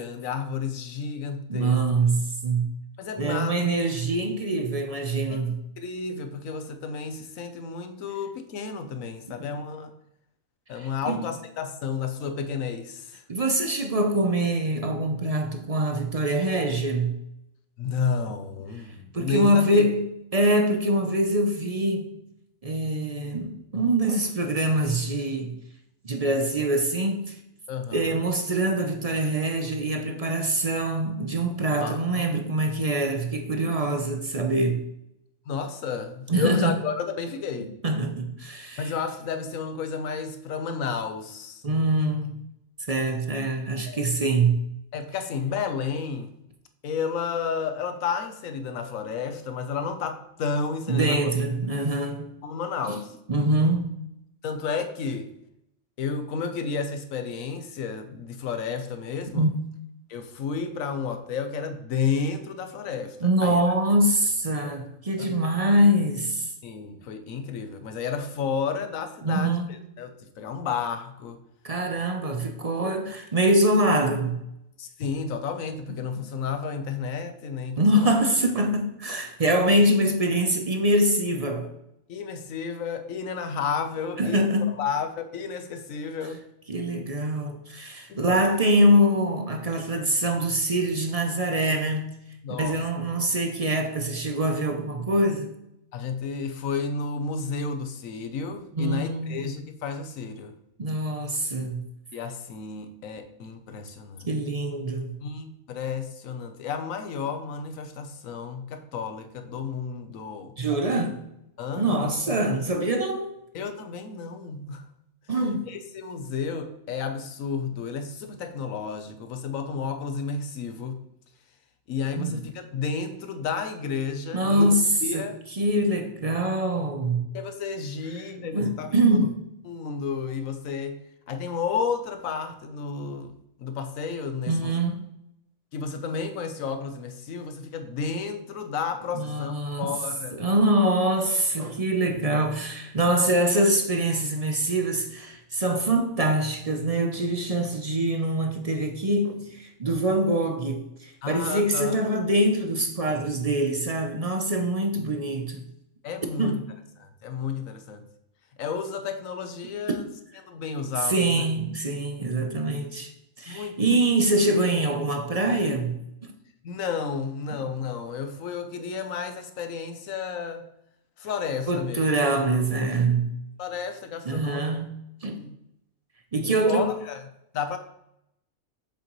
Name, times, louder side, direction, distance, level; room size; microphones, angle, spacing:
voice 1, 0.0-1.8 3.0-3.6 5.3-5.5 5.8-9.9 10.7-13.2 17.8-19.9 27.7-28.1 31.8-32.3 35.5-37.7 38.8-41.6 43.9-44.1 44.9-46.3 46.8-51.3 52.4-53.2 54.4-55.3 56.0-59.5 60.1-63.5 64.6-64.8 65.2-65.4 66.6-71.4 74.8-78.1 82.1-84.5 84.8-86.4 88.1-88.5 92.4-92.8 95.9-100.6 102.1-104.3 105.2-110.5 111.6-112.4 113.5-114.8 115.7-121.0 121.9-124.7 125.0-125.4 127.3-129.3 129.6-131.0 131.3-134.7 135.7-140.4 151.2-152.0 156.0-156.6 157.0-158.1 158.6-160.1 160.4-161.5 163.5-164.0 166.6-170.6 171.2-172.0 173.6-174.6 175.2-175.6 176.4-177.2 177.5-177.8, left 5 dB, 75° left, 1.2 m, -32 dB
voice 2, 1.5-2.7 3.2-5.6 10.7-11.2 13.3-17.2 19.1-22.1 22.6-25.6 26.0-27.4 27.9-34.8 36.3-36.8 37.8-38.9 41.6-42.4 42.9-44.6 50.9-52.3 52.9-53.0 53.3-53.9 59.3-59.5 63.2-66.5 69.2-69.7 71.6-74.4 77.8-81.7 84.2-84.8 86.7-92.1 92.6-95.5 98.7-99.4 100.8-101.8 104.3-105.2 110.6-111.2 111.8-113.3 115.3-115.7 122.1-122.4 124.3-125.3 125.5-127.2 128.5-129.4 134.5-135.0 139.1-140.0 140.3-155.6 156.4-156.6 159.9-160.0 161.0-163.1 163.4-166.0 171.7-173.3 174.3-174.9 175.2-175.4 176.3-176.9, right 1 dB, 40° right, 0.6 m, -24 dB
7.8 x 6.9 x 3.0 m
omnidirectional pair, 1.4 m